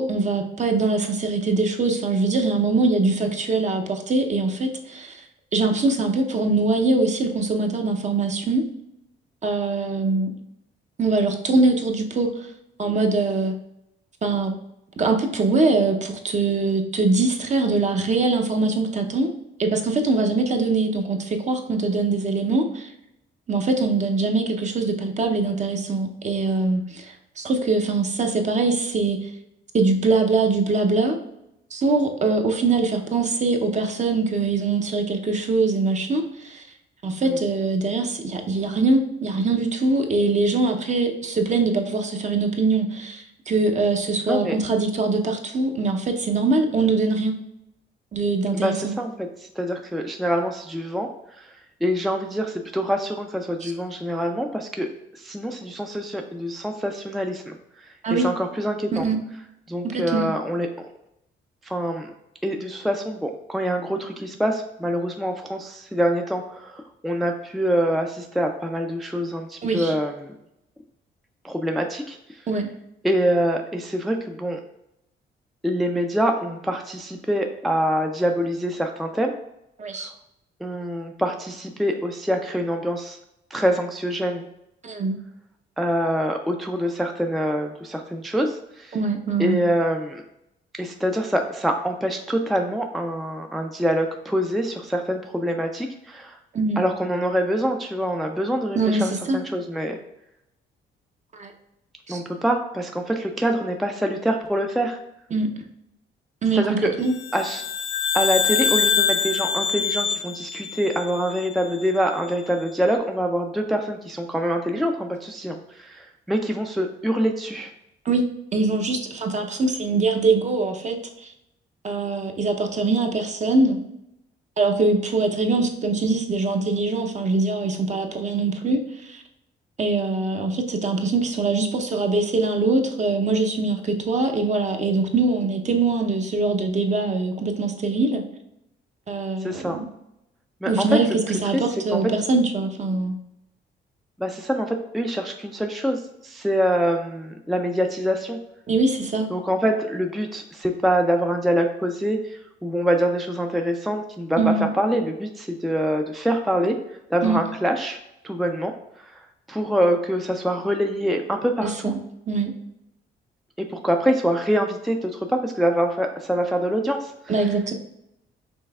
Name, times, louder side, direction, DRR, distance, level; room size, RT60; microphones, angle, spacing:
voice 1, 0.0-5.3 5.5-8.6 9.4-10.3 11.0-12.5 12.8-13.5 14.2-14.5 15.0-19.3 19.6-22.9 23.5-29.3 29.7-31.2 31.7-36.6 37.0-47.3 48.1-48.9 53.6-53.7 58.0-58.3 58.9-59.2 59.9-60.3 69.6-69.9 72.5-72.7 79.8-80.1 84.8-85.2 88.9-89.6 96.5-96.8 98.7-99.4 101.3-101.5 102.1-102.2 105.3-105.5 106.4-107.1 118.1-118.2 118.5-121.3 121.8-123.8 124.6-129.2 129.8-138.2 139.1-139.8 140.7-141.1 141.4-143.2 148.7-149.3 154.4-154.7 157.2-157.4 161.8-162.0 162.3-162.5 167.3-167.7, right 3 dB, 35° right, 4 dB, 0.7 m, -22 dB
voice 2, 44.2-44.6 48.5-49.1 49.4-59.1 59.7-60.7 61.6-62.1 62.4-70.3 71.4-72.5 73.0-74.6 75.6-79.4 80.0-80.1 80.6-83.2 83.5-84.4 85.8-89.0 89.4-90.2 90.8-96.4 96.8-100.0 102.1-105.0 106.6-106.9 107.3-107.6 108.1-117.7 139.4-139.8 140.6-140.9 141.5-141.6 141.9-142.0 144.2-148.4 149.3-158.0 158.2-158.7 159.0-161.9 163.6-167.3, equal, ahead, 4 dB, 0.3 m, -25 dB
sound 1, 107.2-111.7, left 6 dB, 65° left, 0.5 m, -24 dB
5.4 x 3.3 x 2.3 m, 0.83 s
cardioid pair, 90°, 20 cm